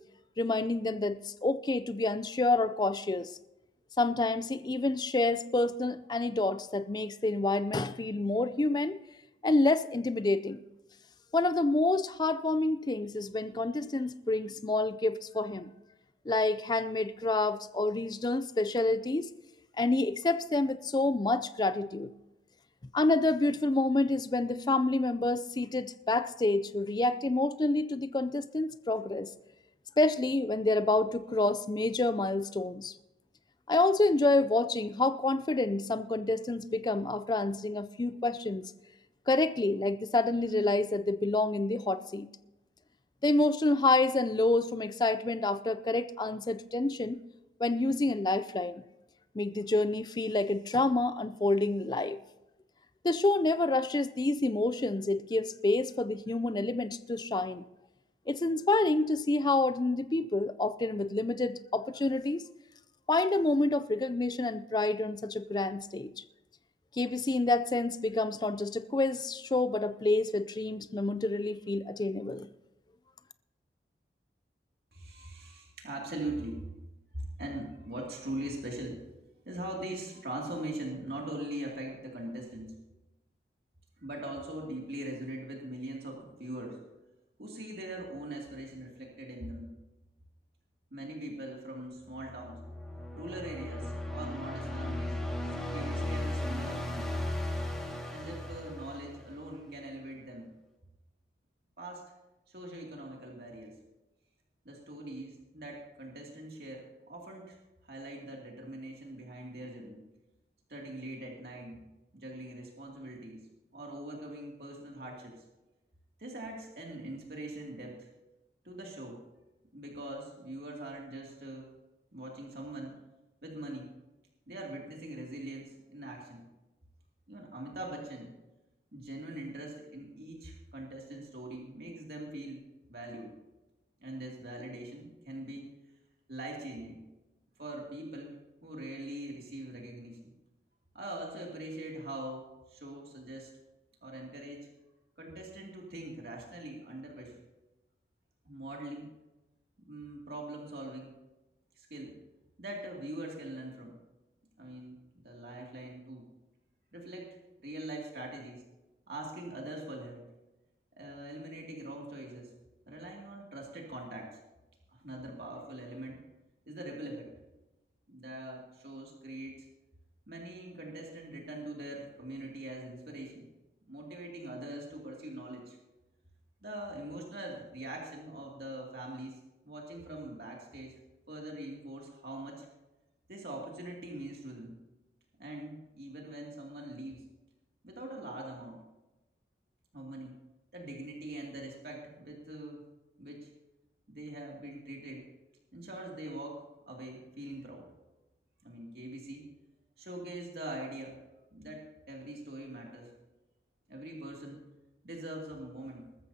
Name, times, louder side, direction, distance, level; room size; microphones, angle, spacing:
voice 1, 0.4-3.3 4.0-9.0 9.4-10.6 11.3-15.7 16.3-19.3 19.8-22.1 22.9-29.3 30.0-32.9 33.7-38.6 39.3-42.3 43.2-47.2 47.6-48.8 49.3-52.2 53.0-57.6 58.3-62.4 63.1-66.2 66.9-72.5, left 2 dB, 25° left, 0.4 m, -28 dB
voice 2, 74.9-76.7 77.1-79.0 79.4-82.7 84.0-86.8 87.4-89.7 90.9-92.6 93.2-95.2 95.5-97.1 98.1-100.5 101.8-102.1 102.5-103.7 104.6-107.6 107.8-110.0 110.7-111.8 112.1-113.5 113.7-115.4 116.2-118.1 118.6-119.2 119.7-121.7 122.1-122.9 123.4-123.9 124.5-126.5 127.3-128.3 128.9-132.6 132.9-133.3 134.0-135.7 136.3-137.0 137.6-138.3 138.6-140.3 140.9-143.5 144.0-144.7 145.2-147.4 148.4-149.1 149.9-151.1 151.8-152.2 152.6-154.0 154.6-155.0 155.2-156.2 156.9-158.7 159.1-160.2 161.0-162.5 162.9-164.3 164.9-166.2 166.7-167.3 168.1-169.7 170.3-173.5 173.9-175.8 176.6-179.4 179.6-181.0 181.3-182.7 183.3-184.7 185.4-187.3 187.8-188.8 189.9-190.3 190.7-192.8 193.2-193.5 194.1-195.3 195.7-197.9 198.6-199.5 200.0-201.2 201.5-203.1 203.9-204.6 205.0-206.0, right 1 dB, 65° right, 2.5 m, -42 dB
sound 1, 92.1-99.5, left 1 dB, ahead, 1.9 m, -36 dB
20.0 x 14.0 x 2.8 m
head